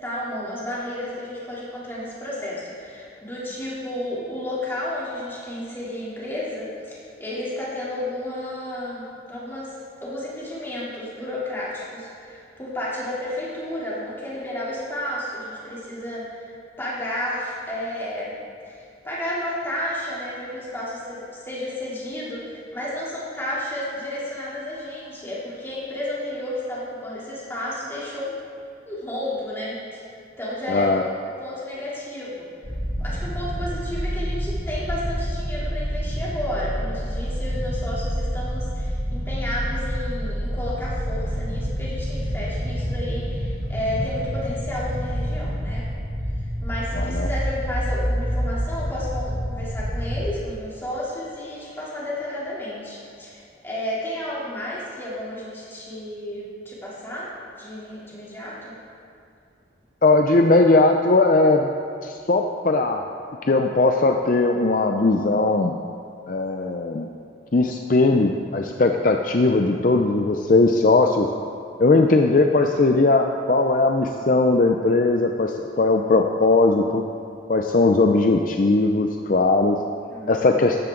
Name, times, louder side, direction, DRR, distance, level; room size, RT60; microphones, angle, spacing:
voice 1, 0.0-9.7 10.0-16.5 16.8-18.3 18.6-28.4 28.9-30.0 30.4-32.5 33.0-45.9 46.6-57.3 57.6-58.7 80.1-80.6, left 1 dB, 10° left, -8 dB, 3.1 m, -32 dB
voice 2, 30.7-31.0 46.9-47.3 60.0-61.7 62.0-63.0 63.4-65.8 66.3-67.1 67.5-71.3 71.8-77.0 77.5-79.8 80.3-80.8, left 3 dB, 45° left, 3 dB, 0.5 m, -19 dB
sound 1, 32.6-50.3, equal, 45° right, 2.6 m, -28 dB
14.5 x 12.0 x 3.8 m, 2.4 s
head